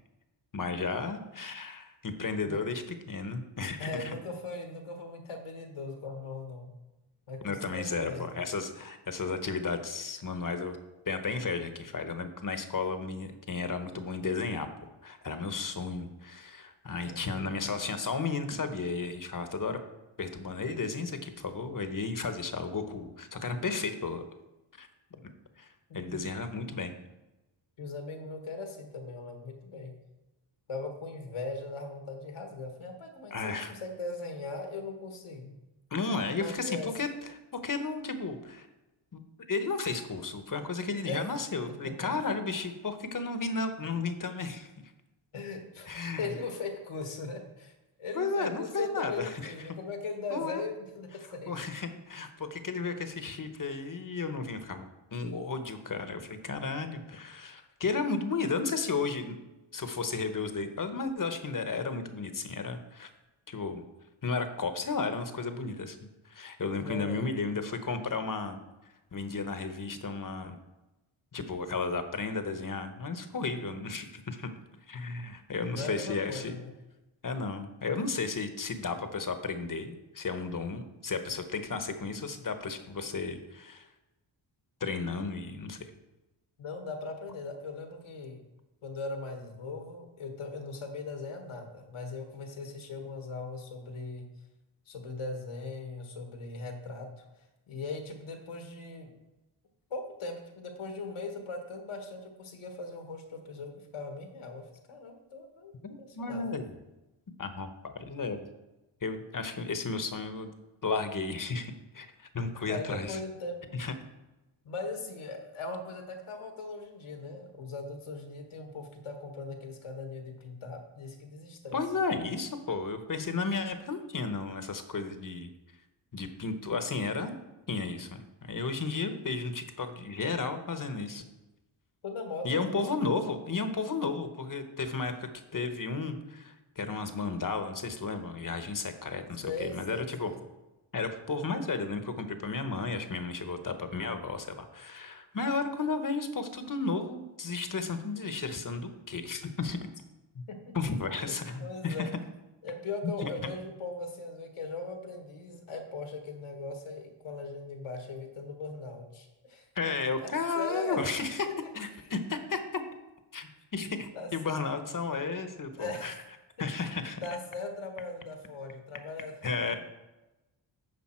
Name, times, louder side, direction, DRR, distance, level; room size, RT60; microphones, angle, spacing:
voice 1, 0.5-4.1 7.4-10.8 11.1-19.8 20.2-24.2 24.8-24.9 25.6-25.7 25.9-26.9 33.3-33.7 35.9-37.1 37.5-38.7 39.1-39.2 39.5-44.7 45.9-46.3 48.1-49.5 50.3-50.6 51.5-59.4 59.7-63.1 63.5-63.8 64.2-68.6 69.1-70.6 71.3-74.5 74.9-76.6 77.2-83.9 84.8-85.8 105.8-106.7 107.4-108.5 109.0-110.5 110.8-113.2 113.7-113.9 121.7-125.5 126.1-127.4 127.7-131.2 132.4-140.3 140.9-149.9 150.3-150.4 150.7-152.1 153.2-153.3 159.8-161.5 161.7-162.8 163.3-166.1 166.6-167.2 169.4-169.8, left 4 dB, 40° left, 8 dB, 1.0 m, -33 dB
voice 2, 3.8-6.7 7.3-8.2 17.0-17.5 25.9-26.3 27.8-29.9 30.7-35.5 36.3-36.9 41.1-41.3 41.8-42.1 45.3-51.5 66.8-67.3 73.4-73.8 75.7-76.7 86.6-88.4 88.8-94.3 94.9-97.2 97.7-99.1 99.9-105.7 106.0-106.5 112.5-113.8 114.6-121.8 132.0-132.7 139.4-140.4 150.5-150.7 151.2-151.3 151.6-152.1 152.6-159.7 160.2-160.3 160.5-161.0 164.1-164.3 165.8-166.2 166.8-166.9 167.2-169.8, left 3 dB, 80° left, 5 dB, 1.5 m, -39 dB
10.5 x 5.2 x 4.4 m, 1.0 s
cardioid pair, 65°, 49 cm